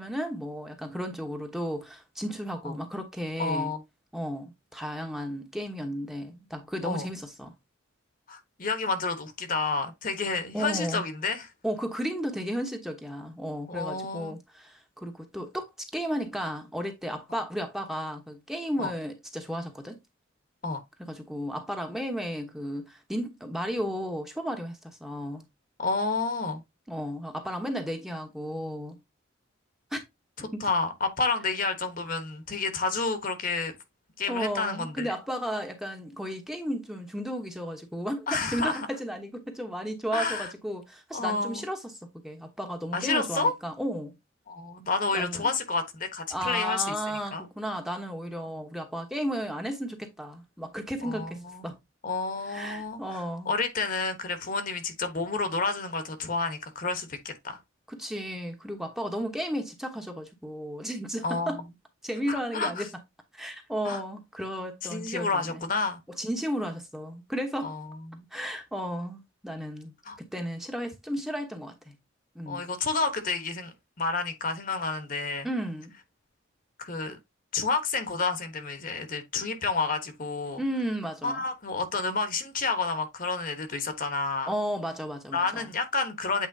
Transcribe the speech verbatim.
는 뭐 약간 그런 쪽으로도 진출하고 막 어, 그렇게 어, 어 다양한 게임이었는데 나 그게 너무 어. 재밌었어. 이야기만 들어도 웃기다. 되게 어, 현실적인데? 어, 그 그림도 되게 현실적이야. 어, 어, 그래가지고 그리고 또 또 게임하니까 어릴 때 아빠 우리 아빠가 그 어, 게임을 진짜 좋아하셨거든. 어, 그래가지고 아빠랑 매일매일 그 닌, 마리오 슈퍼 마리오 했었어. 어. 어, 아빠랑 맨날 내기하고 좋다. 아빠랑 내기할 정도면 되게 자주 그렇게 게임을 했다는 어, 근데 건데. 아빠가 약간 거의 게임 좀 중독이셔가지고, 중독까지는 아니고 좀 많이 좋아하셔가지고, 사실 난 좀 어, 싫었었어, 그게. 아빠가 너무 아, 게임을 싫었어? 좋아하니까, 어, 어, 나는 오히려 나는, 좋았을 것 같은데? 같이 플레이 할 수 아, 있으니까. 그렇구나. 나는 오히려 우리 아빠가 게임을 안 했으면 좋겠다. 막 그렇게 어, 생각했었어. 어, 어, 어릴 때는 그래 부모님이 직접 몸으로 놀아주는 걸 더 좋아하니까 그럴 수도 있겠다. 그치. 그리고 아빠가 너무 게임에 집착하셔가지고, 진짜 어, 재미로 하는 게 아니라, 어, 그랬던 기억이 진심으로 있네. 하셨구나. 어, 진심으로 하셨어. 그래서, 어, 어, 나는 그때는 싫어했, 좀 싫어했던 것 같아. 어, 음. 이거 초등학교 때 얘기 생, 말하니까 생각나는데, 음, 그, 중학생, 고등학생 되면 이제 애들 중이병 와가지고, 음, 맞아. 막 뭐 어떤 음악에 심취하거나 막 그러는 애들도 있었잖아. 어, 맞아, 맞아, 나는 맞아. 약간 그런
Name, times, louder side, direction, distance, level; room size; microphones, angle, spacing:
voice 1, 0.0-3.7 4.1-7.5 10.5-11.0 11.6-20.0 21.1-25.5 26.9-28.9 29.9-30.0 30.5-30.6 34.3-41.9 42.2-44.1 45.1-45.5 46.3-51.8 52.5-53.6 57.9-61.6 62.0-62.9 63.3-65.6 66.2-67.7 68.3-72.0 72.3-72.7 75.4-75.9 80.6-81.5 84.5-85.7, equal, ahead, 1.0 m, -34 dB
voice 2, 3.4-3.8 6.8-7.1 8.3-11.5 13.7-14.3 18.8-18.9 20.6-20.8 25.8-26.6 30.4-33.7 34.2-35.1 38.3-38.9 40.1-40.5 41.1-41.6 42.9-43.5 44.5-46.9 47.3-47.4 51.0-51.6 52.0-53.0 53.4-57.6 61.2-61.6 62.3-62.8 63.8-64.0 64.8-66.0 67.6-68.2 70.0-70.2 72.5-75.5 76.8-77.2 77.5-80.6 81.2-84.5 85.3-86.5, left 4 dB, 45° left, 1.2 m, -30 dB
8.4 x 4.3 x 2.7 m
head